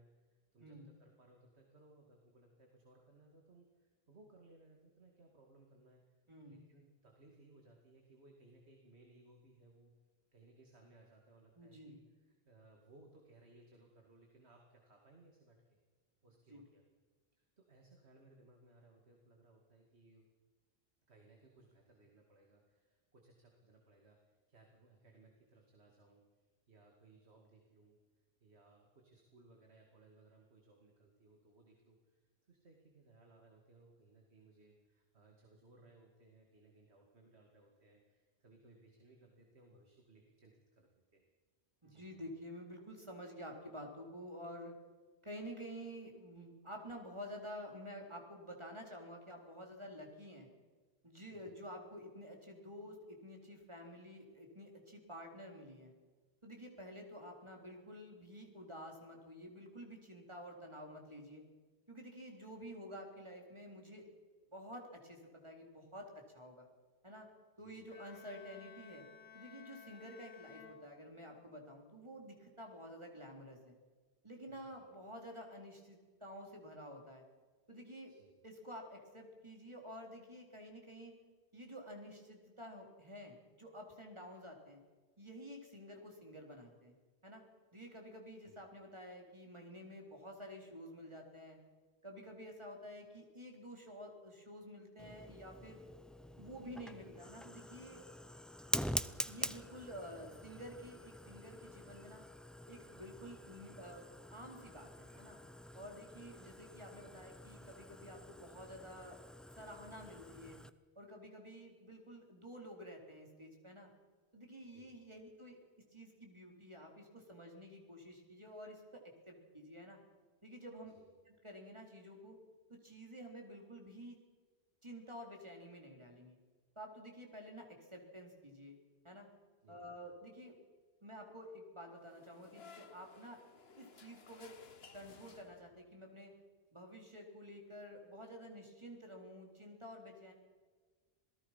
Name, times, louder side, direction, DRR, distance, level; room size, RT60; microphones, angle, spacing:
voice 1, 0.0-9.9 10.3-15.8 16.2-16.8 17.3-20.2 21.1-41.2 41.8-42.2 51.3-51.5 67.6-67.8 74.5-74.9 78.1-78.4 85.7-85.9 88.4-88.6 114.6-115.0 120.8-121.1 129.6-129.9, right 2 dB, 80° right, 1 dB, 2.7 m, -64 dB
voice 2, 0.6-0.9 6.3-6.6 11.6-12.0 16.5-16.6 41.8-44.8 45.2-50.5 51.0-55.9 56.4-61.4 61.9-64.1 64.5-66.7 67.0-67.3 67.6-69.1 69.3-73.7 74.2-77.2 77.7-78.1 78.4-81.1 81.5-84.8 85.2-86.9 87.2-87.4 87.7-91.6 92.0-95.8 96.4-98.0 99.3-102.3 102.7-105.4 105.7-109.2 109.6-110.6 111.0-113.9 114.3-115.6 115.9-120.0 120.4-120.9 121.3-122.4 122.7-124.2 124.8-126.4 126.8-128.8 129.0-129.3 129.7-130.6 131.0-133.4 133.8-134.6 134.9-136.3 136.7-140.3, equal, 25° right, 1 dB, 3.6 m, -50 dB
Bowed string instrument, 67.9-71.6, left 7 dB, 45° left, 3.7 m, -57 dB
Fire, 95.0-110.7, equal, ahead, 0.5 m, -46 dB
sound 1, 132.0-135.9, left 5 dB, 70° left, 1.5 m, -59 dB
27.5 x 18.0 x 5.8 m, 1.4 s
omnidirectional pair, 1.1 m